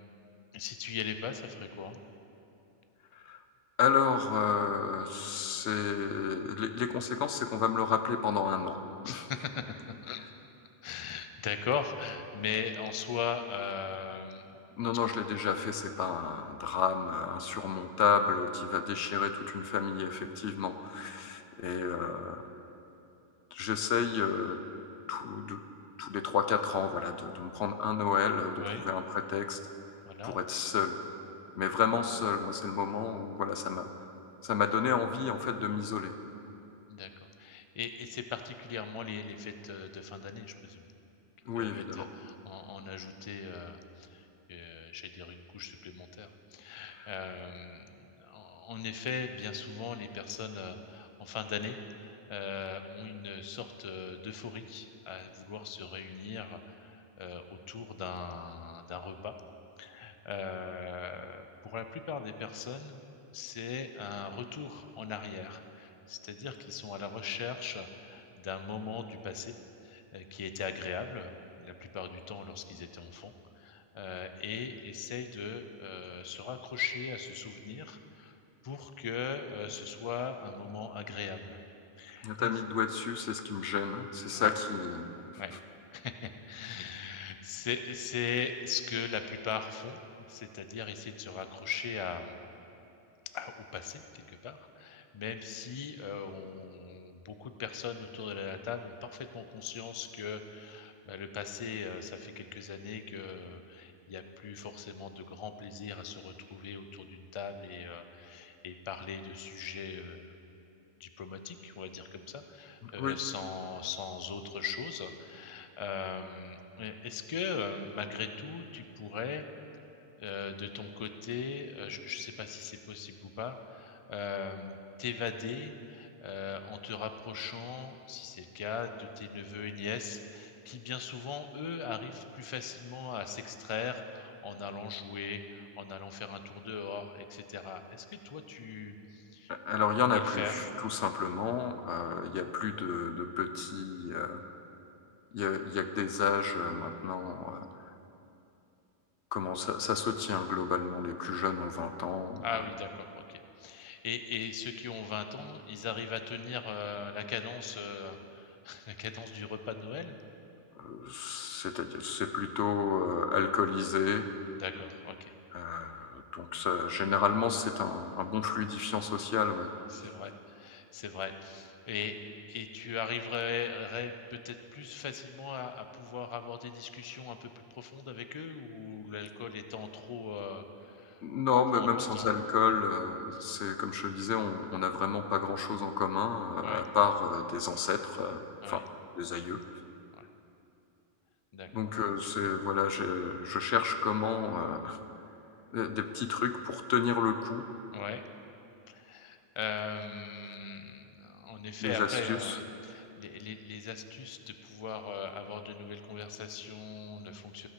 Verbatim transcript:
Si tu y allais pas, ça ferait quoi? Alors, heu, c'est les les conséquences, c'est qu'on va me le rappeler pendant un an. D'accord, mais en soi, hem, Non, non, je l'ai déjà fait, c'est pas un drame, heu, insurmontable qui va déchirer toute une famille, effectivement. Et heu, j'essaye, heu, tous de tous les trois quatre ans, voilà, de de me prendre un Noël, heu, de oui, trouver un prétexte pour voilà. être seul. Mais vraiment seul. Moi, c'est le moment où, voilà, ça m'a ça m'a donné envie, en fait, de m'isoler. D'accord, et et c'est particulièrement les les fêtes, heu, de fin d'année, je présume, qui Oui, permettent, heu, évidemment. en en ajouter, heu heu, j'allais dire une couche supplémentaire. Hem, en en effet, bien souvent, les personnes, heu, en fin d'année, heu, ont une sorte, heu, d'euphorie à vouloir se réunir, heu, autour d'un d'un repas. Heu, pour la plupart des personnes, c'est un retour en arrière. C'est-à-dire qu'ils sont à la recherche d'un moment du passé, heu, qui a été agréable, la plupart du temps lorsqu'ils étaient enfants, heu, et essayent de, heu, se raccrocher à ce souvenir pour que, heu, ce soit un moment agréable. Tu as mis le doigt dessus, c'est ce qui me gêne. C'est ça Ouais, qui ouais. C'est c'est ce que la plupart font, c'est-à-dire essayer de se raccrocher à, mmh, à au passé quelque part, même si, heu, on beaucoup de personnes autour de la table ont parfaitement conscience que, bah, le passé, heu, ça fait quelques années que, heu, il y a plus forcément de grand plaisir à se retrouver autour d'une table et heu et parler de sujets, heu, diplomatiques, on va dire comme ça, heu, oui. sans sans autre chose. Hem, e est-ce que, heu, malgré tout, tu pourrais, heu, de ton côté, heu, je ne sais pas si c'est possible ou pas, hem, t'évader, heu, en te rapprochant, si c'est le cas, de tes neveux et nièces qui, bien souvent, eux, arrivent plus facilement à s'extraire en allant jouer, en allant faire un tour dehors et cetera. Est-ce que toi tu tu Alors il y en pourrais a le faire? plus, tout simplement, heu, il y a plus de de petits, heu, il y a il y a que des âges, heu, maintenant, heu, comment ça ça se tient globalement. Les plus jeunes ont vingt ans, Ah oui, heu, d'accord, OK. Et et ceux qui ont vingt ans, ils arrivent à tenir, heu, la cadence, heu, la cadence du repas de Noël? c'est-à-dire c'est plutôt, heu, alcoolisé, D'accord, OK. heu, donc ça généralement c'est un un bon fluidifiant social, ouais. C'est vrai, c'est vrai, et et tu arriverais rais peut-être plus facilement à à pouvoir avoir des discussions un peu plus profondes avec eux ou l'alcool étant trop, heu, Non, mais trop même sans important? alcool, heu, c'est comme je te le disais, on on a vraiment pas grand-chose en commun, heu, à Ouais, part, heu, des ancêtres, heu, enfin ouais, des aïeux. ouais, d'accord. Donc heu, c'est voilà, je je cherche comment, heu, heu, des petits trucs pour tenir le coup, Ouais, hem, en effet, des après, heu, astuces. les les les astuces de pouvoir, heu, avoir de nouvelles conversations ne fonctionnent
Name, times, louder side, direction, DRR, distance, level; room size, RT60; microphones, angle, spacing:
voice 1, 0.5-2.0 9.0-9.6 10.0-10.2 10.8-14.6 14.9-15.0 28.6-28.8 30.1-30.4 36.9-37.1 37.4-40.9 41.6-59.3 59.8-63.0 63.3-69.5 69.8-78.3 78.6-81.6 82.0-82.5 84.3-84.5 85.4-85.5 85.9-90.0 90.3-92.4 93.3-110.4 111.0-119.4 120.2-139.5 140.1-140.9 152.4-160.1 164.6-165.3 169.9-172.2 172.5-181.2 181.7-182.3 186.6-186.8 188.6-188.8 189.2-189.4 190.2-190.3 191.5-191.7 197.9-198.2 198.9-207.7, left 7 dB, 50° left, 9 dB, 0.3 m, -39 dB
voice 2, 3.8-8.8 9.0-9.3 14.8-22.4 23.5-24.6 25.1-25.6 26.0-29.6 30.2-31.0 31.5-34.1 34.4-36.1 41.5-42.1 47.0-47.1 82.2-85.4 112.8-113.2 139.5-144.6 145.3-147.6 149.3-152.6 160.8-164.3 165.5-169.7 170.0-170.1 181.2-188.8 189.1-189.8 191.7-195.0 195.7-197.6 201.8-202.6, left 7 dB, 75° left, 8 dB, 0.9 m, -31 dB
15.5 x 5.6 x 5.9 m, 2.8 s
omnidirectional pair, 1.2 m